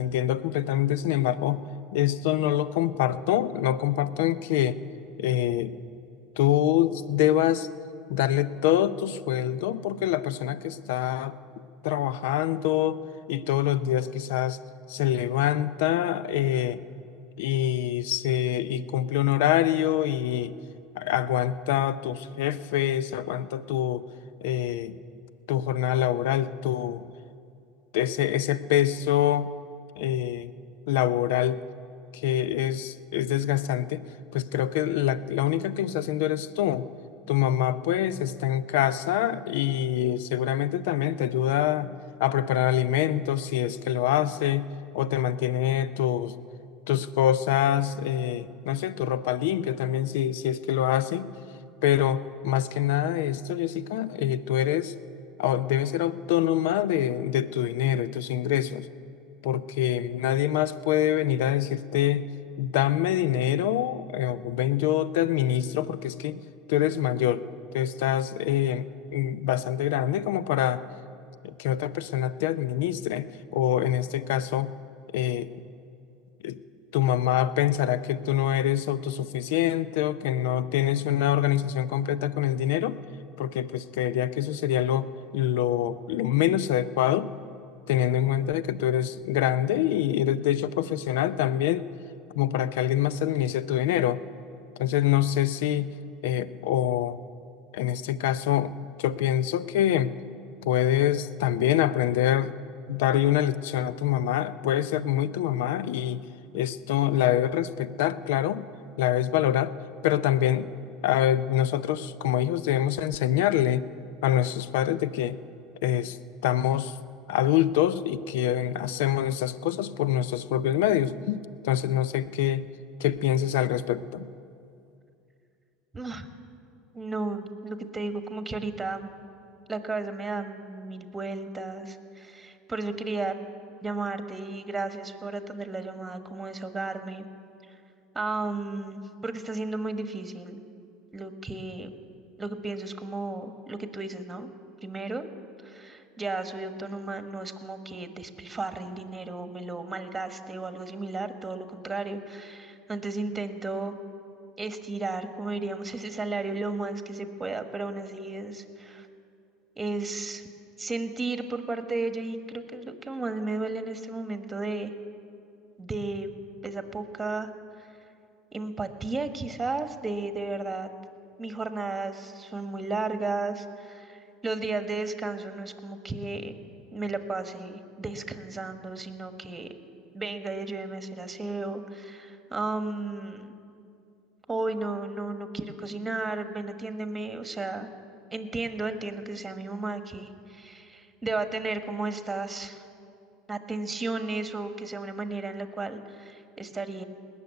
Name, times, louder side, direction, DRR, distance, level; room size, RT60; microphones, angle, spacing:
voice 1, 0.0-1.7 1.9-4.8 5.2-5.7 6.4-7.7 8.1-11.4 11.8-13.0 13.3-14.6 14.9-16.8 17.4-20.5 21.0-24.0 24.4-25.0 25.5-27.0 27.9-29.5 30.0-30.5 30.9-31.6 32.1-34.0 34.3-36.9 37.3-46.4 46.9-51.3 51.8-54.9 55.4-58.9 59.4-62.3 62.6-66.4 66.7-67.4 67.7-68.8 69.1-70.8 71.4-74.8 75.1-75.5 76.4-76.6 76.9-83.0 83.4-87.3 87.9-91.8 92.4-94.2 94.8-95.9 96.2-97.2 97.7-98.7 99.0-100.1 100.6-102.5 102.9-106.2 106.5-108.7 109.0-109.7 110.0-110.7 111.0-113.9 114.2-115.4 115.8-116.2 116.4-116.9 117.3-122.7 123.0-124.3, left 11 dB, 75° left, 17 dB, 0.5 m, -25 dB
voice 2, 125.9-126.3 126.9-129.1 129.7-133.4 133.8-137.3 137.7-137.8 138.1-140.6 141.1-141.9 142.4-144.5 144.8-145.3 145.6-154.0 154.6-159.1 159.8-160.4 160.8-164.9 165.8-166.3 166.6-167.5 167.8-167.9 168.5-170.9 171.4-176.6 176.9-179.7 180.1-183.5 184.5-187.9 188.3-192.8 193.5-197.0, right 3 dB, 15° right, 8 dB, 1.3 m, -34 dB
19.0 x 6.7 x 9.2 m, 2.5 s
hypercardioid pair, 95°, 0 cm